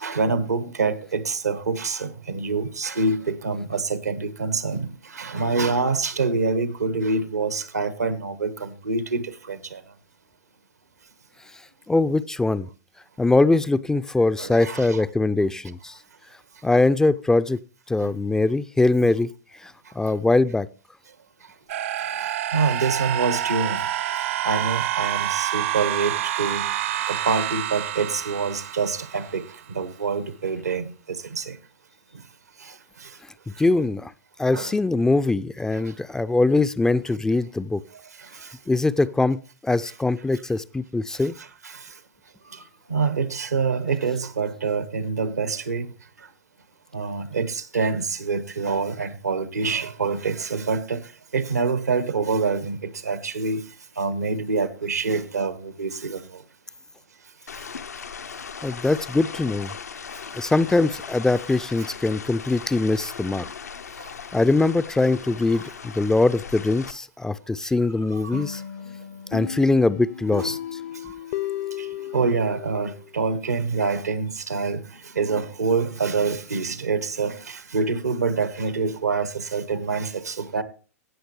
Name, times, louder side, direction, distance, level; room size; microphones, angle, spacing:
voice 1, 0.0-9.8 14.4-15.0 18.0-18.1 19.0-19.1 22.2-23.8 24.4-26.7 27.1-29.4 29.7-31.6 32.6-32.7 33.0-33.1 34.5-34.8 38.2-38.5 41.4-41.8 42.5-42.6 42.9-45.9 46.9-51.0 51.3-53.6 54.0-56.3 65.5-65.6 68.2-68.4 68.8-68.9 70.4-70.5 71.8-71.9 72.1-74.8 75.1-80.6, right 4 dB, 80° right, 1.3 m, -26 dB
voice 2, 11.9-12.7 13.2-15.9 16.6-17.6 17.9-19.3 19.6-20.7 33.6-34.1 34.4-37.8 38.7-39.4 39.6-41.3 58.6-59.7 60.3-63.5 64.3-68.6 69.3-70.6, left 2 dB, 5° left, 0.4 m, -22 dB
sound 1, 21.7-29.6, right 12 dB, 50° right, 0.7 m, -28 dB
sound 2, 57.5-66.9, left 6 dB, 75° left, 0.8 m, -38 dB
sound 3, 68.3-73.0, left 10 dB, 50° left, 0.7 m, -34 dB
17.0 x 6.4 x 3.1 m
figure-of-eight pair, 105°, 9 cm